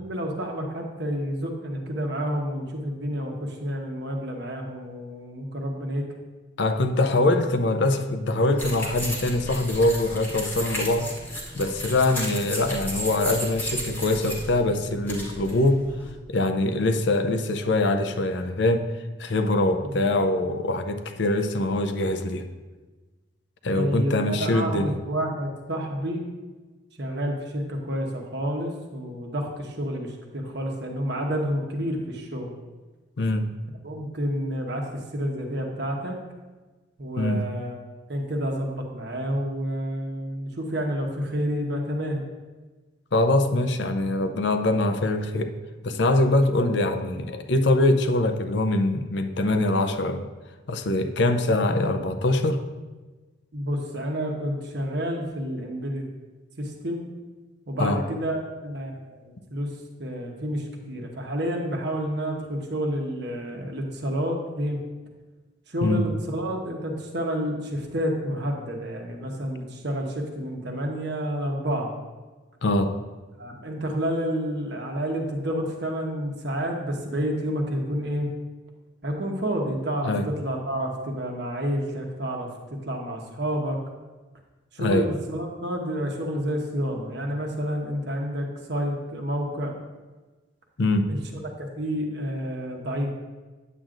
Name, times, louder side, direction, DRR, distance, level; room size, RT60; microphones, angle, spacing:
voice 1, 0.0-6.0 19.8-20.1 23.8-26.2 27.0-32.5 33.8-36.2 37.0-37.8 38.1-42.2 53.5-56.1 56.6-57.1 57.7-58.9 59.2-59.7 60.0-64.8 65.7-71.9 73.4-78.3 79.0-82.5 82.8-83.8 84.7-89.7 91.1-93.1, equal, 55° right, 1 dB, 1.1 m, -29 dB
voice 2, 6.6-11.1 11.5-15.8 16.3-18.9 19.2-22.5 23.6-25.0 33.2-33.5 37.2-37.4 43.1-45.5 45.8-50.2 50.7-52.6 57.8-58.0 65.8-66.1 72.6-73.0 80.0-80.3 84.8-85.1 90.8-91.1, left 2 dB, 60° left, 8 dB, 0.5 m, -23 dB
sound 1, 8.6-16.1, equal, 10° left, 1.0 m, -34 dB
8.9 x 7.6 x 2.5 m, 1.3 s
head